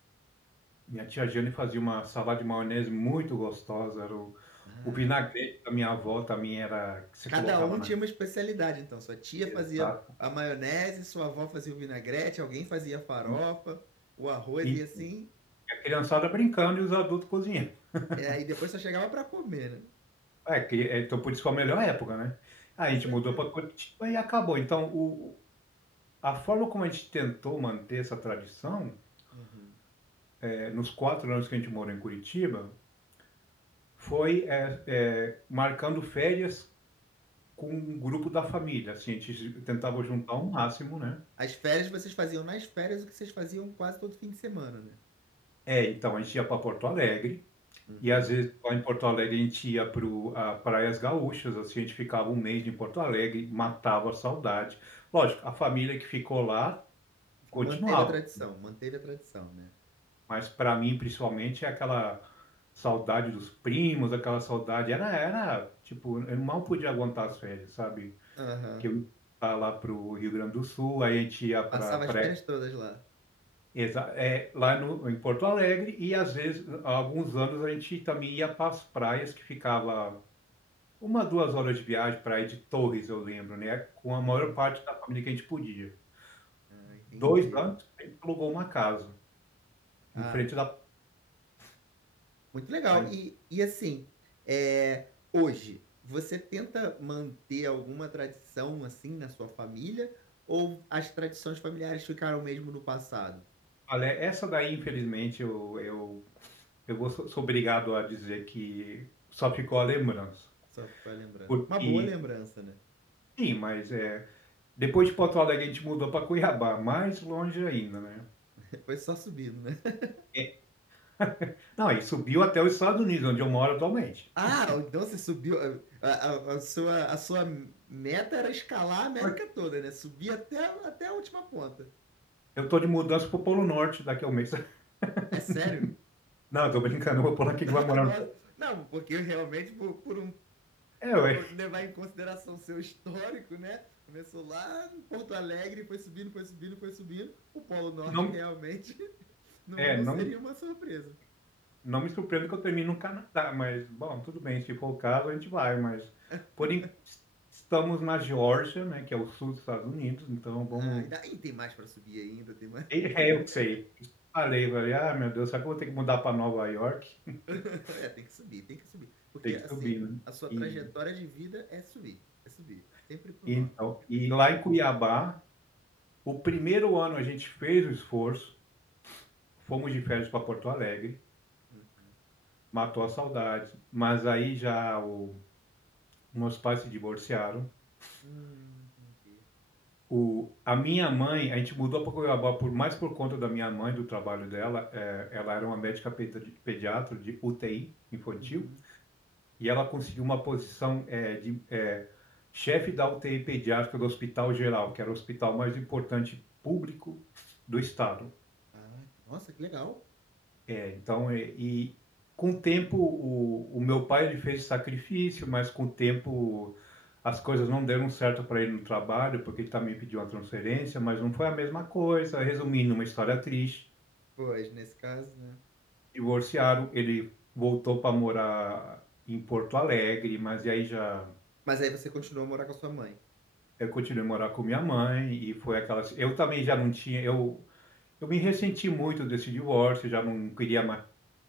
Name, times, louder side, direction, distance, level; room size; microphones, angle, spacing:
voice 1, 0.9-7.8 9.5-9.9 13.3-13.4 14.6-14.8 15.7-17.6 17.9-18.2 20.5-23.6 24.0-25.3 26.2-28.9 30.4-32.7 34.0-36.6 37.6-41.2 45.7-47.4 48.0-56.7 57.5-58.1 60.3-62.1 62.8-65.6 66.0-68.1 68.8-69.0 69.4-72.3 73.7-80.2 81.0-85.9 86.2-86.3 87.2-87.7 88.0-89.1 90.1-90.7 91.6-91.7 92.9-93.0 103.9-106.2 106.9-109.0 109.3-110.3 111.0-111.1 111.5-112.1 113.4-114.2 114.8-118.2 120.3-120.4 121.2-121.3 121.8-124.2 129.2-129.3 132.6-134.6 136.5-138.1 141.0-141.5 148.1-148.3 149.8-150.3 151.8-156.0 156.6-156.8 157.7-161.1 162.9-163.8 164.3-167.1 167.9-168.0 169.4-170.2 170.5-170.9 173.5-175.3 176.3-178.5 179.0-179.2 179.7-181.1 182.7-183.6 183.9-185.4 186.3-187.6 188.0-188.2 190.1-197.9 198.3-198.6 198.9-199.0 199.6-202.0 202.5-206.4 206.6-207.2 207.7-208.3 210.7-211.9 212.4-223.8 226.1-227.2 227.6-229.0 229.3-231.3 233.8-237.6 238.2-241.0, equal, 10° left, 1.1 m, -30 dB
voice 2, 4.7-5.1 7.3-9.9 10.2-13.8 14.2-15.3 18.2-19.9 23.0-23.4 29.3-29.7 41.4-45.0 47.9-48.2 57.5-59.7 68.4-68.9 71.7-73.0 84.2-84.5 86.7-87.6 90.1-90.5 92.5-94.0 94.5-95.0 95.3-95.8 96.0-100.1 100.5-103.4 110.8-112.7 118.9-120.1 124.4-131.9 135.3-135.8 137.7-138.2 138.6-140.3 141.3-149.1 149.7-151.1 156.3-156.7 160.7-162.8 163.5-163.6 167.5-169.1 169.5-169.9 170.3-172.2 172.6-172.8 173.1-173.7 181.7-181.8 188.2-189.4 198.4-198.8 208.7-209.9 224.4-225.6 231.7-233.1, right 3 dB, 70° right, 0.7 m, -35 dB
7.8 x 2.8 x 5.5 m
head